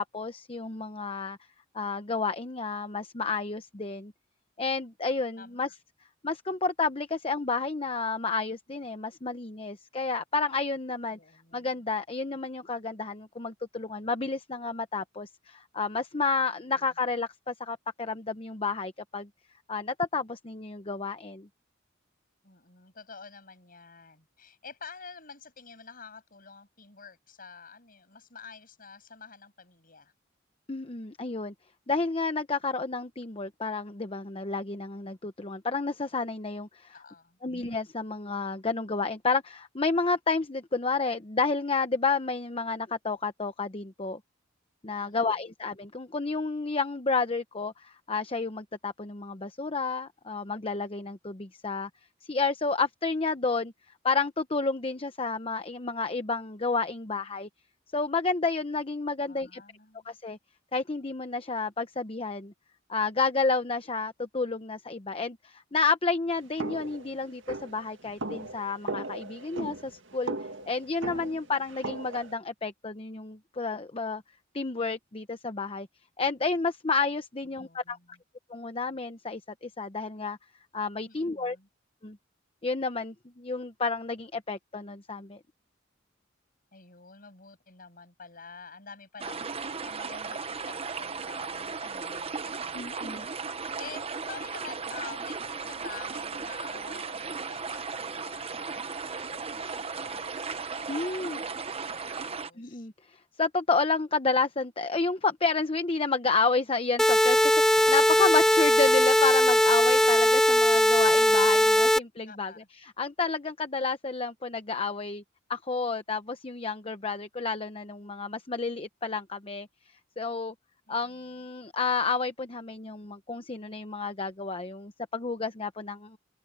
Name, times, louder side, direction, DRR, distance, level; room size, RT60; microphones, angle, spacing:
voice 1, 0.0-1.4 1.7-4.1 4.6-5.7 6.2-11.2 11.5-19.3 19.7-21.5 30.7-31.5 31.9-36.9 37.4-44.2 44.8-51.9 52.2-53.7 54.0-57.5 57.9-59.6 60.1-60.4 60.7-62.5 62.9-74.2 74.5-75.9 76.2-78.0 78.5-80.4 80.7-81.6 82.0-82.2 82.6-85.4 92.7-93.3 100.9-101.4 102.6-115.2 115.5-119.7 120.2-120.5 120.9-126.2, left 4 dB, 30° left, 0.8 m, -30 dB
voice 2, 5.4-5.7 11.1-11.8 16.5-16.8 22.4-30.1 36.9-37.4 45.0-45.4 59.2-60.2 77.6-78.2 81.0-81.7 86.7-93.2 93.7-102.9 111.3-112.7 120.9-121.3, left 5 dB, 45° left, 6.7 m, -49 dB
sound 1, 66.6-72.3, right 2 dB, 70° right, 2.0 m, -38 dB
sound 2, 89.2-102.5, right 5 dB, 30° right, 1.0 m, -36 dB
ob sawtooth, 107.0-112.0, equal, ahead, 0.5 m, -20 dB
open air
head